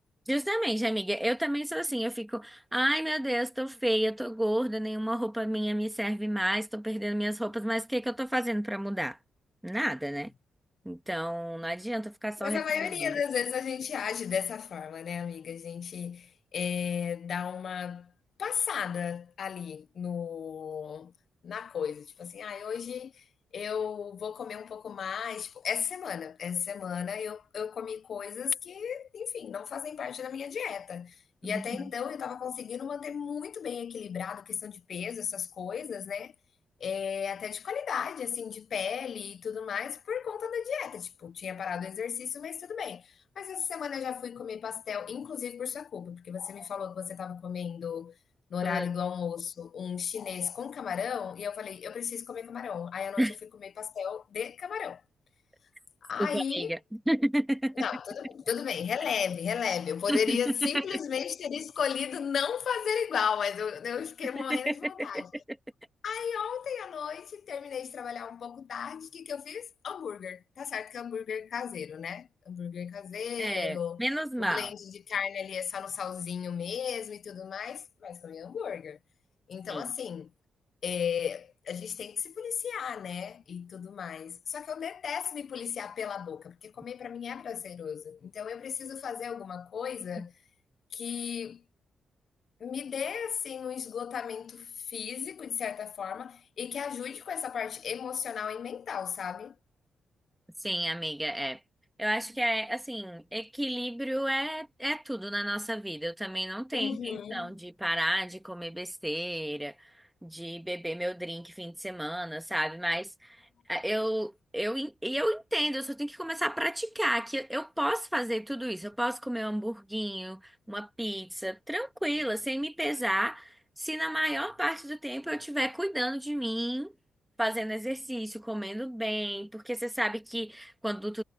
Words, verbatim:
Justamente, amiga, eu também sou assim, eu fico, ai meu Deus, tô feia, tô gorda, nenhuma roupa minha me serve mais, tô perdendo minhas roupas, mas o que que eu tô fazendo pra mudar? Nada, né? Então, não adianta ficar só Mas a maioria reclamando. das vezes a gente age dessa forma, né, amiga? A gente é, dá uma passada ali no, na coisa. Tipo assim, ah, hoje eu vou comer um pouco mais. Tipo, essa semana, essa semana eu, eu comi coisas que, enfim, não fazem parte da minha dieta. E até Uhum. então eu tava conseguindo manter muito bem equilibrado a questão de peso, essas coisas, né? É, até de qualidade, assim, de pele e tudo mais, por conta da dieta. Tipo, tinha parado o exercício, mas tudo bem. Mas essa semana eu já fui comer pastel, inclusive por sua culpa, porque você me falou que você estava comendo no horário do almoço um chinês com camarão, e eu falei, eu preciso comer camarão. Aí à noite eu fui comer pastel de camarão. Desculpa, Aí, amiga. não, tudo, tudo bem, releve, releve. Eu poderia simplesmente ter escolhido não fazer igual, mas eu, eu fiquei morrendo de vontade. Aí ontem à noite, terminei de trabalhar um pouco tarde, o que que eu fiz? Hambúrguer. Tá certo que é hambúrguer caseiro, né? Hambúrguer É, caseiro, menos o mal. blend de carne ali é só no salzinho mesmo e tudo mais, mas comi hambúrguer. Então, Sim. assim, é, a gente tem que se policiar, né? E tudo mais. Só que eu detesto me policiar pela boca, porque comer pra mim é prazeroso. Então eu preciso fazer alguma coisa que me dê assim um esgotamento físico de certa forma e que ajude com essa parte emocional e mental, sabe? Sim, amiga, é. Eu acho que é assim, equilíbrio é, é tudo na nossa vida. Eu também não tenho intenção Uhum. de parar de comer besteira, de beber meu drink fim de semana, sabe? Mas ah, eu eu en- eu entendo, eu só tenho que começar a praticar que eu posso fazer tudo isso. Eu posso comer um hamburguinho, uma pizza, tranquila, sem me pesar, se na maior parte do tempo eu estiver cuidando de mim, fazendo exercício, comendo bem, porque você sabe que quando tu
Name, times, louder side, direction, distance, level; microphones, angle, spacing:
voice 1, 0.3-9.2 9.6-10.3 10.8-13.1 31.4-31.9 48.6-48.9 53.2-53.3 56.2-57.9 60.1-60.8 64.3-65.2 73.4-74.7 79.7-79.9 100.6-101.6 102.0-109.7 110.2-113.4 113.7-126.9 127.4-131.2, right 1 dB, 5° right, 1.7 m, -31 dB
voice 2, 12.4-18.1 18.4-21.1 21.4-23.2 23.5-31.2 31.4-36.3 36.8-48.2 48.5-53.2 53.8-55.0 56.0-56.7 57.8-65.3 66.0-74.0 74.4-79.0 79.5-80.3 80.8-90.3 90.9-91.6 92.6-99.5 106.7-107.5, left 7 dB, 65° left, 0.7 m, -35 dB
cardioid pair, 75°, 0 cm